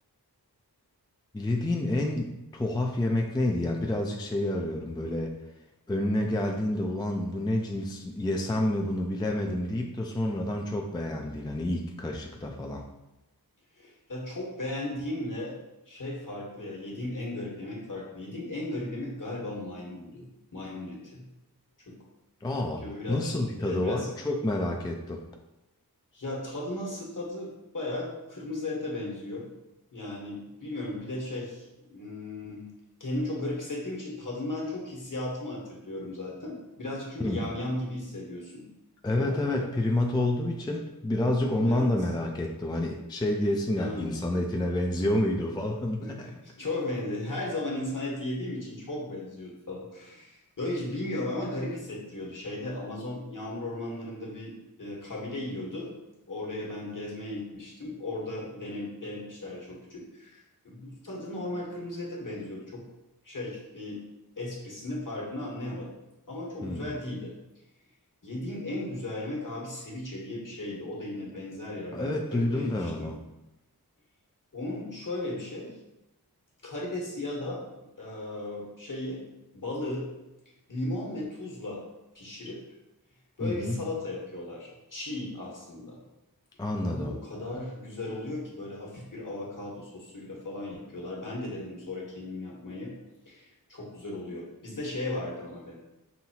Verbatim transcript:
Yediğin en tuhaf yemek neydi ya? Birazcık şeyi arıyorum böyle, önüne geldiğinde ulan bu ne cins, yesem mi bunu bilemedim deyip de sonradan çok beğendiğin, hani ilk kaşıkta falan. Ya çok beğendiğimle şey farklı ya. Yediğim en garip yemek farklı. Yediğim en garip yemek galiba maymundu. Maymun eti. Çok Aa, ya bu nasıl birazcık bir tadı e, var? biraz Çok merak ettim. ya tadı nasıl tadı bayağı kırmızı ete benziyor. Yani bilmiyorum bir de şey hmm, kendimi çok garip hissettiğim için tadından çok hissiyatımı hatırlıyorum zaten. Birazcık çünkü Hmm. yamyam gibi hissediyorsun. Evet evet, primat olduğu için birazcık ondan da Evet. merak ettim. Hani şey diyesin ya, Ha. insan etine benziyor muydu falan. Çok benziyor. Her zaman insan eti yediğim için çok benziyordu falan. Böyle hiç bilmiyorum ama garip hissettiriyordu. Şeyde Amazon yağmur ormanlarında bir e, kabile yiyordu. Oraya ben gezmeye gitmiştim. Orada dene, denetmişlerdi çok küçük. Tadı normal kırmızı ete benziyordu. Çok şey bir esprisini farkını anlayamadım. Ama çok Hmm. güzel değildi. Yediğim en güzel yemek abi ceviche diye bir şeydi. O da yine benzer yerden. Evet, duydum ben Gariplemişti. onu. Onun şöyle bir şey. Karidesi ya da e, şeyi balığı limon ve tuzla pişirip Hı böyle bir hı. salata yapıyorlar. Çiğ aslında. Ama o Anladım. kadar güzel oluyor ki böyle hafif bir avokado sosuyla falan yapıyorlar. Ben de denedim sonra kendim yapmayı. Çok güzel oluyor. Bizde şey vardı abi.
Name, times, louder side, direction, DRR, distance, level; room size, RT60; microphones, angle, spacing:
voice 1, 1.3-5.3 5.9-12.9 22.4-22.8 23.1-25.2 37.2-37.5 39.0-46.3 66.6-66.9 71.9-73.2 83.4-83.8 86.6-87.1, left 1 dB, 10° left, 1 dB, 0.4 m, -29 dB
voice 2, 13.8-15.5 15.9-20.3 20.5-21.2 21.9-22.0 22.8-23.3 23.7-24.1 26.1-29.5 29.9-32.7 33.0-38.7 39.1-39.7 41.6-41.9 43.7-44.2 46.0-46.1 46.4-54.5 54.8-55.9 56.3-62.8 63.2-64.0 64.4-65.9 66.3-67.3 68.2-73.1 74.5-75.7 76.6-77.6 78.0-79.2 79.5-80.1 80.7-81.8 82.1-82.6 83.4-86.0 86.9-92.9 93.2-95.7, left 1 dB, 55° left, -3 dB, 1.3 m, -36 dB
5.6 x 2.7 x 2.8 m, 0.94 s
wide cardioid pair, 65°, 38 cm